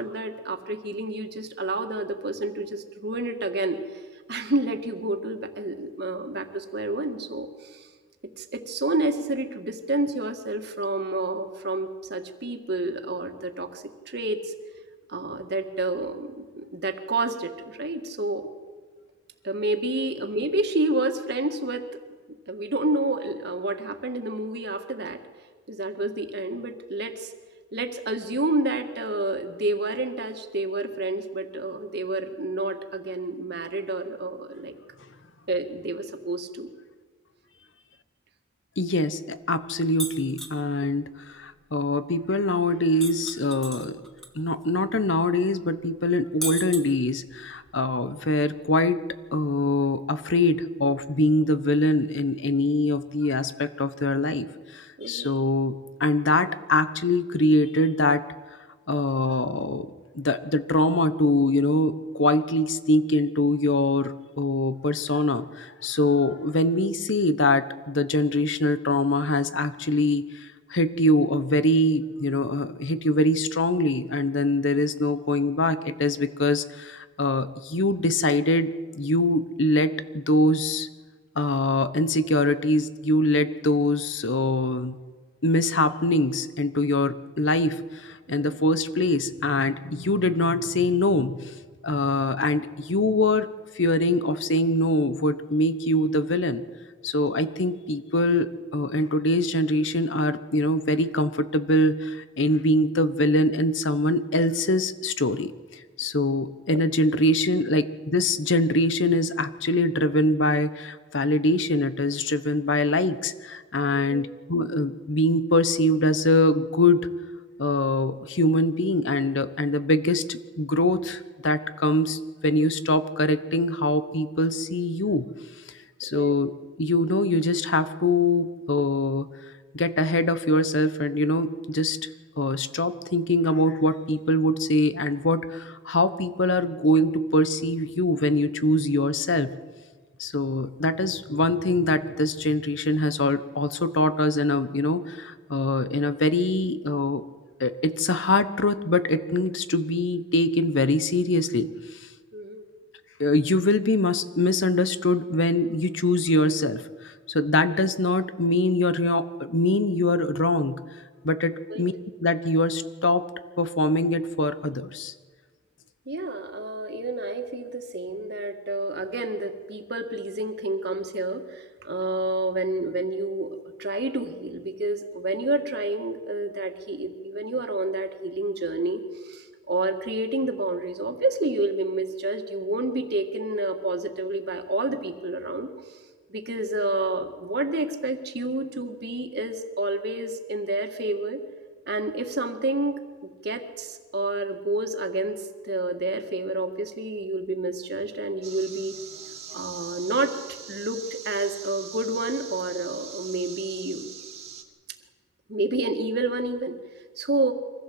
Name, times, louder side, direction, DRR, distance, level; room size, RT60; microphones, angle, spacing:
voice 1, 0.0-3.8 4.3-7.8 8.4-14.5 15.1-18.5 19.4-21.8 22.5-25.2 25.7-27.3 27.7-34.7 35.5-36.7 55.0-55.3 88.3-88.6 106.3-106.4 106.7-106.9 113.8-114.3 126.1-126.4 152.3-152.7 161.7-161.8 166.1-185.7 186.3-191.4 191.9-199.0 199.5-200.4 200.7-204.1 205.5-206.8 207.2-207.5, right 2 dB, 60° right, 6 dB, 1.8 m, -29 dB
voice 2, 38.8-44.0 44.3-49.0 49.3-55.7 56.0-58.2 58.9-59.9 60.1-80.9 81.3-85.0 85.4-91.5 91.8-93.5 93.8-96.6 97.0-105.5 106.0-117.1 117.6-125.3 126.0-129.3 129.7-132.0 132.4-139.5 140.2-147.2 147.6-152.0 153.2-160.8 161.2-161.9 162.2-163.2 163.6-165.1, left 1 dB, 85° left, 13 dB, 1.1 m, -23 dB
sound 1, 40.0-40.6 43.0-44.3 44.6-44.7 46.4-47.4, right 1 dB, ahead, 2.3 m, -33 dB
sound 2, 198.4-204.6, right 7 dB, 35° right, 2.1 m, -42 dB
24.0 x 15.5 x 7.8 m, 1.5 s
head